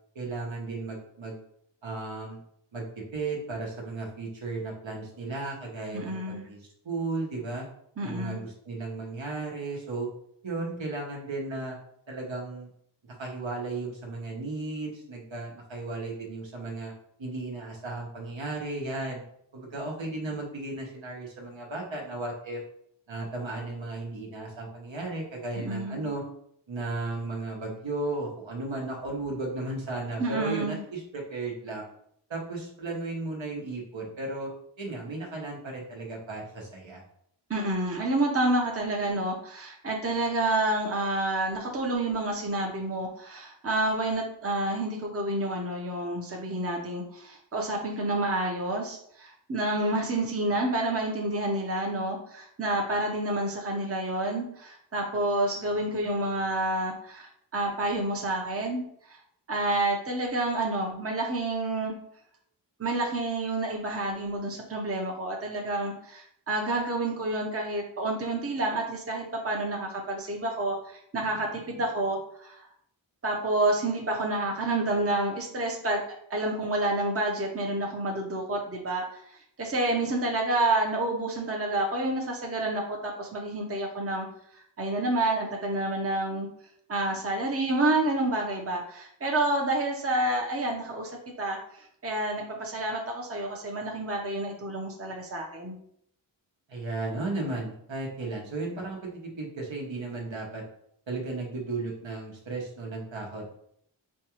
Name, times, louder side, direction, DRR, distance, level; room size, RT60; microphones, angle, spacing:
voice 1, 0.1-1.4 1.8-2.4 2.7-7.7 8.0-10.1 10.4-11.8 12.1-12.7 13.0-16.9 17.2-19.2 19.5-22.6 23.1-26.2 26.7-31.9 32.3-34.5 34.8-37.0 96.7-100.6 101.1-103.5, right 2 dB, 70° right, -1 dB, 1.0 m, -35 dB
voice 2, 5.9-6.5 8.0-8.4 25.5-26.0 30.2-30.8 37.5-59.2 59.5-62.0 62.8-72.6 73.2-79.2 79.6-84.3 84.8-86.5 86.9-91.1 91.4-95.8, right 2 dB, 30° right, 0 dB, 0.8 m, -29 dB
4.5 x 2.3 x 3.0 m, 0.69 s
wide cardioid pair, 55°, 47 cm